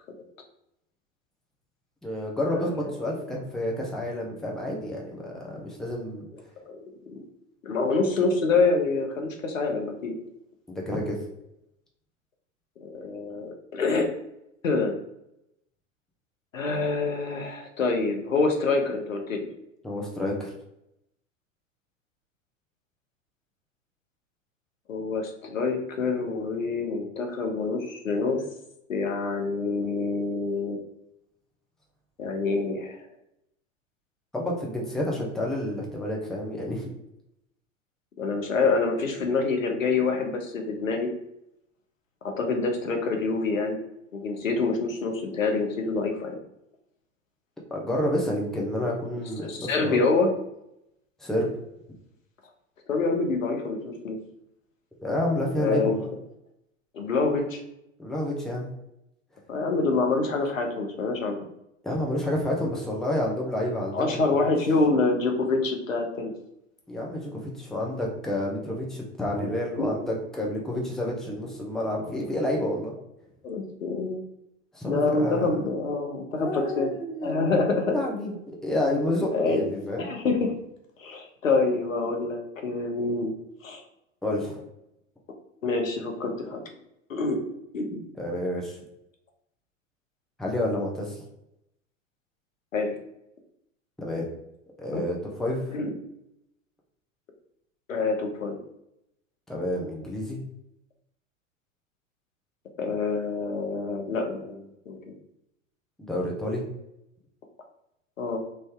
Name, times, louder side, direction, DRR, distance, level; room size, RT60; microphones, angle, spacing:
voice 1, 2.0-6.3 10.7-11.2 19.8-20.5 34.3-36.8 47.7-50.0 51.2-51.5 55.0-56.1 58.0-58.7 61.8-64.2 66.9-72.9 74.7-75.5 76.4-77.6 77.9-80.1 84.2-84.6 88.2-88.8 90.4-91.2 94.0-94.3 94.8-95.8 99.5-100.4 106.1-106.6, left 1 dB, ahead, -2 dB, 0.7 m, -29 dB
voice 2, 2.5-3.2 6.7-7.3 7.6-10.1 12.8-14.1 14.6-14.9 16.5-19.5 24.9-28.4 28.9-30.8 32.2-33.0 38.2-41.1 42.2-43.8 44.1-46.4 49.4-50.3 52.9-54.2 55.6-56.1 56.9-57.6 59.5-61.5 63.9-66.3 69.8-69.9 73.4-74.2 74.8-76.9 77.2-78.0 79.3-79.6 80.0-80.5 81.0-83.3 83.6-83.8 85.6-86.6 87.1-87.4 87.7-88.0 92.7-93.0 94.9-95.0 95.7-95.9 97.9-98.6 102.8-105.1 108.2-108.4, left 3 dB, 80° left, 3 dB, 0.9 m, -26 dB
3.3 x 2.7 x 3.5 m, 0.82 s
figure-of-eight pair, 95°, 39 cm